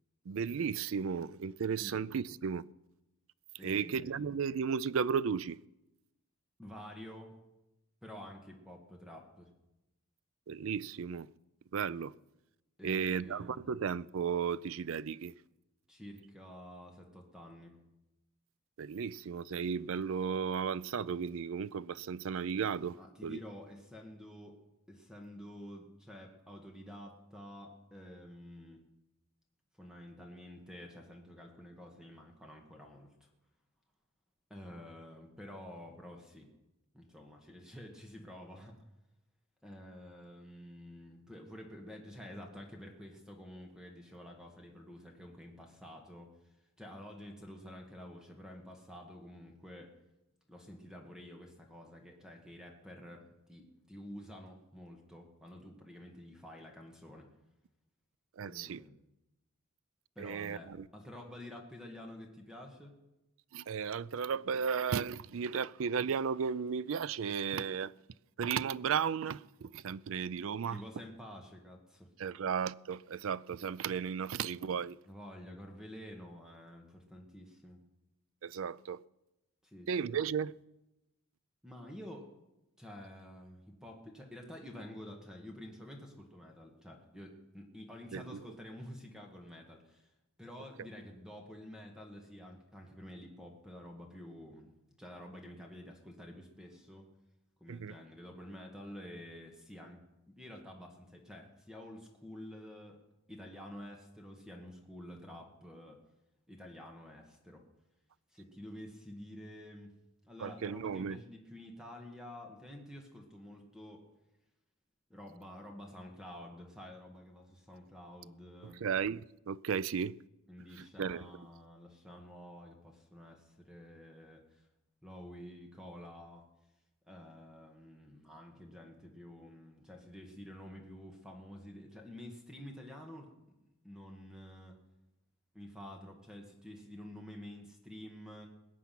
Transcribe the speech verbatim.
Bellissimo, interessantissimo. E che E genere di musica produci? vario, però anche hip hop trap. Bellissimo, bello. E da E quanto tempo ti ci dedichi? circa sette otto anni. Bellissimo, sei bello avanzato, quindi comunque abbastanza Ma navigato. ti dirò, essendo, essendo cioè, autodidatta, ehm, fondamentalmente cioè, sento che alcune cose mi mancano ancora molto. Eh, però, però sì, insomma, ci, ci- ci si prova. Ehm, pu- pure per- beh, cioè, esatto, anche per questo comunque dicevo la cosa dei producer che comunque in passato, cioè ad oggi ho iniziato a usare anche la voce, però in passato comunque l'ho sentita pure io questa cosa, che, cioè che i rapper ti, ti usano molto quando tu praticamente gli fai la canzone. Eh sì. Eh, però E, vabbè, altra roba di rap italiano che ti piace? e altra roba di rap italiano che mi piace è Primo Brown, sempre di Roma. Riposa in pace, cazzo. Esatto, esatto, sempre nei nostri cuori. Voglia, Corveleno è importantissimo. Esatto. Sì, Te sì. invece? Ma io, cioè, hip hop, cioè, in realtà io vengo da, cioè, io principalmente ascolto metal, cioè, io mm, ho iniziato ad ascoltare musica col metal, però Ok. direi che dopo il metal, sì, anche, anche per me l'hip hop è la roba più, cioè, la roba che mi capita di ascoltare più spesso, come Mhm. genere, dopo il metal, e sì, an- in realtà abbastanza, cioè, sia old school eh, italiano-estero, sia new school trap eh, italiano-estero. Se ti dovessi dire... Allora, Qualche la roba che mi nome? piace di più in Italia, ultimamente io ascolto molto roba, roba SoundCloud, sai, roba che va su Ok, SoundCloud, ok, sì. quindi Bene. scena, la scena nuova che possono essere Lowy, Cola, ehm, anche gente più, cioè se dovessi dire nomi più famosi, de- cioè il mainstream italiano non eh, mi fa troppo, cioè se dovessi dire un nome mainstream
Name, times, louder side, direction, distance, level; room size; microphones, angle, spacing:
voice 1, 0.3-2.6 3.6-5.6 10.5-11.3 11.7-12.1 12.8-15.3 18.8-23.0 23.2-23.4 58.4-58.8 60.2-60.9 63.5-67.9 68.4-70.8 72.2-75.0 78.4-79.0 79.9-80.5 88.1-88.4 97.7-97.9 110.4-111.2 118.6-119.2 119.5-120.2 121.0-121.3, right 6 dB, 65° right, 0.4 m, -34 dB
voice 2, 3.6-4.3 6.6-7.4 8.0-9.5 12.8-13.8 15.9-17.8 22.9-24.6 24.9-28.8 29.7-33.3 34.5-36.5 36.9-38.8 39.6-49.9 50.5-53.2 53.5-57.3 58.4-59.0 60.2-63.0 70.7-72.1 75.0-77.8 79.6-80.2 81.6-82.3 82.8-90.1 90.4-94.7 95.0-97.1 97.6-103.0 103.3-106.0 106.5-107.7 108.3-109.9 110.2-114.0 115.1-118.8 120.5-124.7 125.0-126.5 127.0-133.3 133.6-134.8 135.5-138.5, equal, 5° right, 1.8 m, -50 dB
21.0 x 8.4 x 5.9 m
head